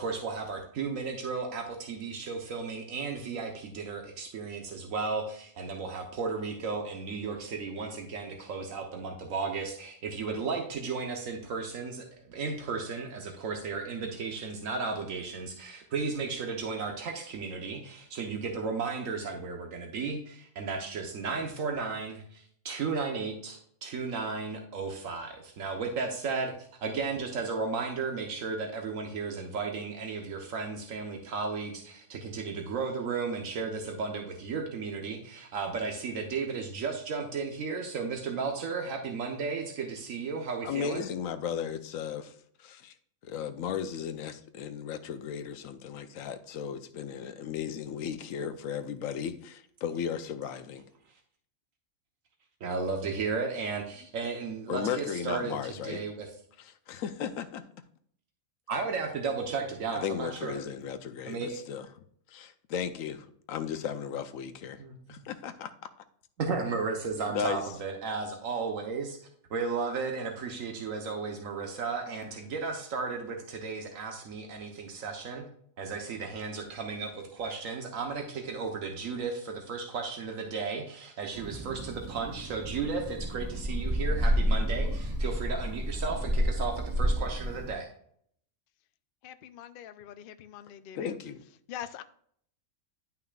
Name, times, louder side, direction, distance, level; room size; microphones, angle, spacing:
voice 1, 0.0-26.5 26.8-41.0 52.6-56.3 58.7-60.6 61.3-61.5 64.8-65.2 66.4-69.2 69.5-75.5 75.8-87.9, right 4 dB, 85° right, 1.3 m, -34 dB
voice 2, 40.6-42.9 43.2-50.9 54.7-56.0 56.6-57.6 59.9-61.9 62.3-64.8 65.1-65.7 67.3-67.6 90.9-91.4, left 8 dB, 90° left, 1.1 m, -35 dB
sound 1, 81.3-87.7, equal, 35° right, 0.3 m, -30 dB
voice 3, 89.2-91.1 91.7-92.0, left 10 dB, 60° left, 0.6 m, -43 dB
10.5 x 5.7 x 2.3 m
omnidirectional pair, 1.4 m